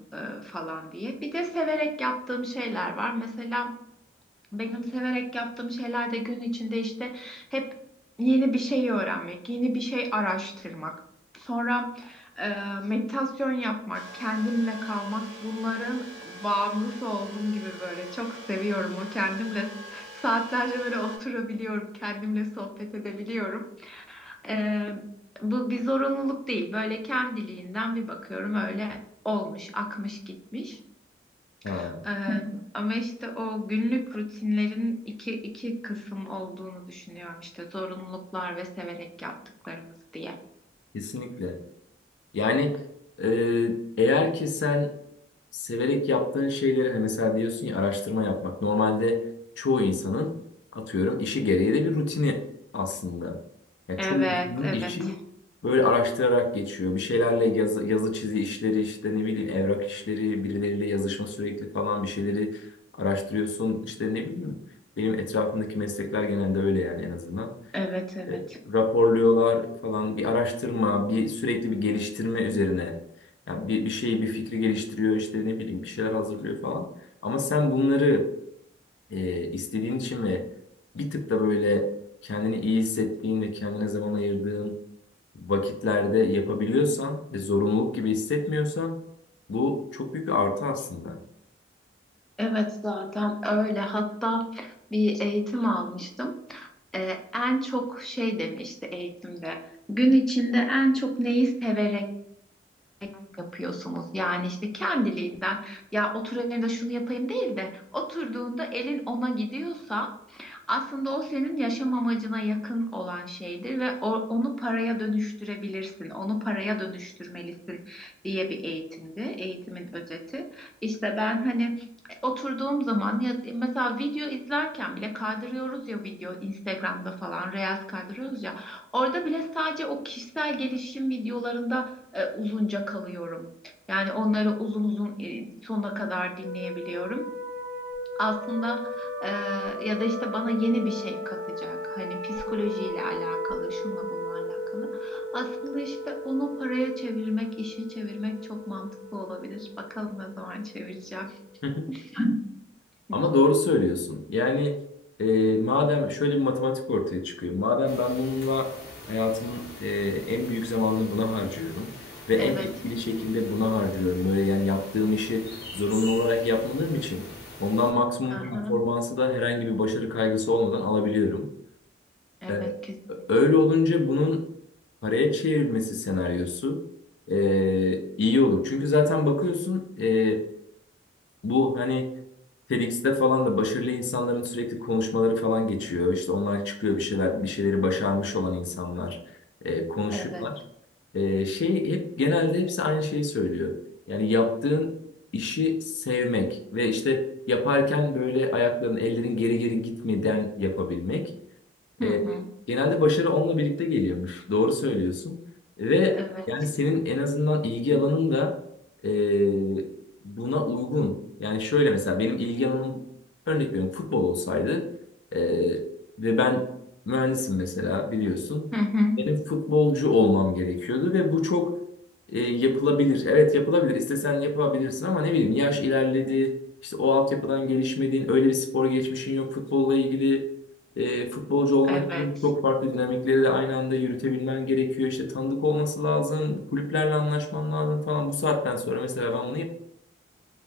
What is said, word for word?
eee, falan diye. Bir de severek yaptığım şeyler var. Mesela benim severek yaptığım şeyler de gün içinde işte hep yeni bir şey öğrenmek, yeni bir şey araştırmak, sonra eee, meditasyon yapmak, kendimle kalmak, bunların bağımlısı olduğum gibi böyle çok seviyorum o kendimle saatlerce böyle oturabiliyorum, kendimle sohbet edebiliyorum. Eee, Bu bir zorunluluk değil, böyle kendiliğinden bir bakıyorum öyle olmuş, akmış gitmiş. Ha. Eee, ama işte o günlük rutinlerin iki iki kısım olduğunu düşünüyorum işte zorunluluklar ve severek yaptıklarımız diye. Kesinlikle. Yani e, eğer ki sen severek yaptığın şeyleri hani mesela diyorsun ya araştırma yapmak normalde çoğu insanın atıyorum işi gereği de bir rutini aslında. Yani çoğu Evet, insanın evet. işi böyle araştırarak geçiyor. Bir şeylerle yazı, yazı çizi işleri işte ne bileyim evrak işleri birileriyle yazışma sürekli falan bir şeyleri araştırıyorsun. İşte ne bileyim benim etrafımdaki meslekler genelde öyle yani en azından. Evet, E, evet. raporluyorlar falan bir araştırma, bir sürekli bir geliştirme üzerine. Yani bir, bir şeyi, bir fikri geliştiriyor işte ne bileyim bir şeyler hazırlıyor falan. Ama sen bunları e, istediğin için ve bir tık da böyle kendini iyi hissettiğin ve kendine zaman ayırdığın vakitlerde yapabiliyorsan ve zorunluluk gibi hissetmiyorsan bu çok büyük bir artı aslında. Evet zaten öyle. Hatta bir eğitim almıştım. Ee, en çok şey demişti eğitimde. Gün içinde en çok neyi severek yapıyorsunuz? Yani işte kendiliğinden ya oturayım da şunu yapayım değil de oturduğunda elin ona gidiyorsa aslında o senin yaşam amacına yakın olan şeydir ve o- onu paraya dönüştürebilirsin. Onu paraya dönüştürmelisin diye bir eğitimdi. Eğitimin özeti. İşte ben hani oturduğum zaman ya mesela video izlerken bile kaydırıyoruz ya video Instagram'da falan Reels kaydırıyoruz ya orada bile sadece o kişisel gelişim videolarında e, uzunca kalıyorum. Yani onları uzun uzun e, sonuna kadar dinleyebiliyorum. Aslında e, ya da işte bana yeni bir şey katacak. Hani psikolojiyle alakalı, şunla bununla alakalı. Aslında işte onu paraya çevirmek, işe çevirmek çok mantıklı olabilir. Bakalım ne zaman çevireceğim. Ama doğru söylüyorsun. Yani e, madem şöyle bir matematik ortaya çıkıyor. Madem ben bununla hayatımın e, en büyük zamanını buna harcıyorum ve en Evet, etkili şekilde buna harcıyorum. Böyle yani yaptığım işi zorunlu olarak yapmadığım için ondan maksimum aha, performansı da herhangi bir başarı kaygısı olmadan alabiliyorum. E, evet Öyle kesinlikle. olunca bunun paraya çevrilmesi senaryosu e, iyi olur. Çünkü zaten bakıyorsun e, bu hani TEDx'te falan da başarılı insanların sürekli konuşmaları falan geçiyor. İşte onlar çıkıyor bir şeyler, bir şeyleri başarmış olan insanlar e, Evet, konuşuyorlar. E, şey hep genelde hepsi aynı şeyi söylüyor. Yani yaptığın işi sevmek ve işte yaparken böyle ayakların, ellerin geri geri gitmeden yapabilmek. hı E, hı, Genelde başarı onunla birlikte geliyormuş. Doğru söylüyorsun. Ve yani evet, senin en azından ilgi alanın da e, buna uygun. Yani şöyle mesela benim ilgi alanım örnek veriyorum futbol olsaydı e, ve ben mühendisim mesela hı biliyorsun. hı, Benim futbolcu olmam gerekiyordu ve bu çok e, yapılabilir. Evet yapılabilir. İstesen yapabilirsin ama ne bileyim yaş ilerledi. İşte o altyapıdan gelişmedin. Öyle bir spor geçmişin yok. Futbolla ilgili e, futbolcu olmak için evet, çok farklı dinamikleri de aynı anda yürütebilmen gerekiyor. İşte tanıdık olması lazım, kulüplerle anlaşman lazım falan. Bu saatten sonra mesela ben bunu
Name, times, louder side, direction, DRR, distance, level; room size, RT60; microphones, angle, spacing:
voice 1, 0.0-3.7 4.5-7.7 8.2-10.9 11.3-25.0 25.4-29.0 29.2-30.8 31.7-39.3 39.6-39.8 40.1-40.4 54.0-55.1 67.7-68.6 92.4-99.6 99.9-102.1 103.0-121.7 122.2-131.9 132.1-133.5 133.9-137.2 138.2-151.3 151.9-152.4 153.1-153.2 162.4-162.7 168.3-168.8 172.4-173.2 190.1-190.4 202.0-202.5 206.2-206.5 218.7-219.2 231.9-232.2, equal, ahead, 2 dB, 0.3 m, -30 dB
sound 1, 13.9-21.2, right 1 dB, 85° right, 1.2 m, -43 dB
voice 2, 31.6-32.0 40.9-41.5 42.3-42.7 43.2-44.9 45.6-49.2 49.6-50.3 50.7-52.4 52.7-53.3 53.9-55.2 55.6-62.6 63.0-64.5 65.0-67.5 68.3-72.9 73.5-76.8 77.2-78.2 79.1-80.4 80.9-81.9 82.2-84.7 85.4-88.9 89.5-91.2 151.6-151.8 153.1-154.7 155.2-158.7 159.1-161.9 162.3-165.4 165.7-167.2 167.6-171.5 172.5-172.7 173.3-174.4 175.0-176.8 177.3-180.4 181.4-182.1 182.7-189.2 189.6-190.5 191.1-193.7 194.1-194.9 195.3-201.2 202.0-202.2 202.7-205.4 205.8-206.2 206.5-208.5 209.0-209.9 210.2-211.1 211.4-213.0 213.5-214.8 215.3-215.8 216.2-216.6 217.1-218.7 219.3-221.7 222.3-226.5 226.8-230.4 231.0-239.6, left 3 dB, 85° left, 5 dB, 0.4 m, -25 dB
sound 2, 136.4-151.8, left 1 dB, 65° right, 1.0 m, -35 dB
sound 3, 157.9-167.9, left 2 dB, 55° left, 0.8 m, -43 dB
2.7 x 2.2 x 3.3 m, 0.73 s
head